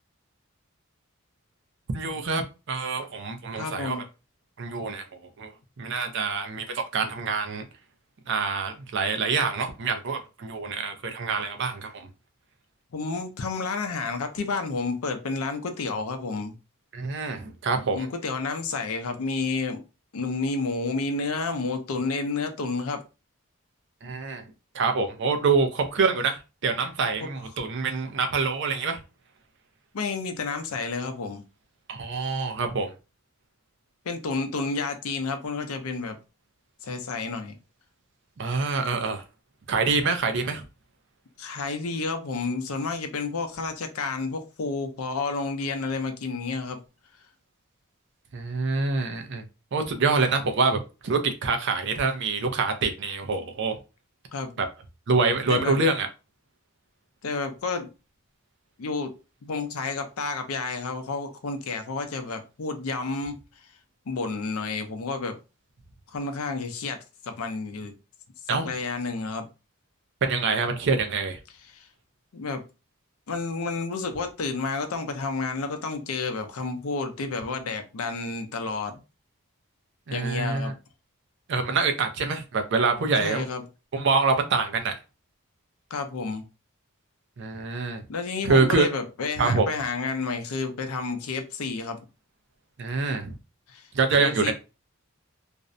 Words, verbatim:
คุณยูครับเออผมผมสครับผมงสัยว่าแบบคุณยูเนี่ยโอ้โหไม่น่าจะมีประสบการณ์ทำงานอ่าหลายหลายอย่างเนาะผมอยากรู้ว่าคุณยูเนี่ยเคยทำงานอะไรมาบ้างครับผมผมทำร้านอาหารครับที่บ้านผมเปิดเป็นร้านก๋วยเตี๋ยวครับผมอืมครับผมเป็นก๋วยเตี๋ยวน้ำใสครับมีหนึ่งมีหมูมีเนื้อหมูตุ๋นเน้นเนื้อตุ๋นครับอืมครับผมโอ้ดูครบเครื่องอยู่นะเตี๋ยวน้ำใสโอ้หมูตุ๋นเป็นน้ำพะโล้อะไรอย่างงี้ป่ะไม่มีแต่น้ำใสเลยครับผมอ๋อครับผมเป็นตุ๋นตุ๋นยาจีนครับมันก็จะเป็นแบบใสๆหน่อยอ่าเออเออขายดีไหมขายดีไหมขายดีครับผมส่วนมากจะเป็นพวกข้าราชการพวกครูผอโรงเรียนอะไรมากินอย่างเงี้ยครับอืมอืมอืมโอ้สุดยอดเลยนะผมว่าแบบธุรกิจค้าขายนี่ถ้ามีลูกค้าติดนี่โอ้โหครับแบบรวยรวยไม่แต่แบบรู้เรื่องอ่ะ แต่แบบก็อยู่ผมขายกับตากับยายครับเขาคนแก่เขาก็จะแบบพูดย้ำบ่นหน่อยผมก็แบบค่อนข้างจะเครียดกับมันอยู่สัเอ้ากระยะหนึ่งครับเป็นยังไงฮะมันเครียดยังไงแบบมันมันรู้สึกว่าตื่นมาก็ต้องไปทำงานแล้วก็ต้องเจอแบบคำพูดที่แบบว่าแดกดันตลอดอือย่างเงี้ยครับมเออมันน่าอึดอัดใช่ไหมแบบเวลาผู้ใหญ่ใช่ครับมุมมองเรามันต่างกันอ่ะครับผมอืมแล้วทีนี้ผมก็คือคือเลยแบบไปหาไปครับผมหางานใหม่คือไปทำ เค เอฟ ซี ครับ อืมก็จะยังอยู่ใน เค เอฟ ซี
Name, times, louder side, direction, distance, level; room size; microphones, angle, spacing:
voice 1, 1.9-4.0 4.6-5.0 5.4-5.5 5.8-7.6 8.3-12.1 16.9-18.1 24.0-24.4 24.7-29.0 31.9-32.9 38.4-39.2 39.7-40.6 48.3-49.4 49.7-53.8 54.6-54.7 55.1-56.1 68.5-68.7 70.2-71.4 80.1-80.7 81.5-83.4 83.9-85.0 87.4-88.0 88.4-88.9 89.4-89.7 92.8-93.4 93.9-94.5, right 4 dB, 55° right, 0.5 m, -25 dB
voice 2, 3.6-4.0 12.9-16.6 17.9-19.8 20.1-23.0 27.2-27.3 29.9-31.4 34.1-36.2 36.8-37.6 41.4-46.8 54.3-54.5 55.5-55.8 57.2-57.9 58.8-59.1 59.4-63.4 64.1-65.4 66.1-67.0 67.2-67.9 68.5-69.5 71.7-71.9 72.3-72.6 73.3-79.0 80.1-80.8 83.2-83.6 85.9-86.4 88.1-92.0 93.7-93.9 94.2-94.5, left 4 dB, 85° left, 0.5 m, -30 dB
2.5 x 2.1 x 2.5 m
head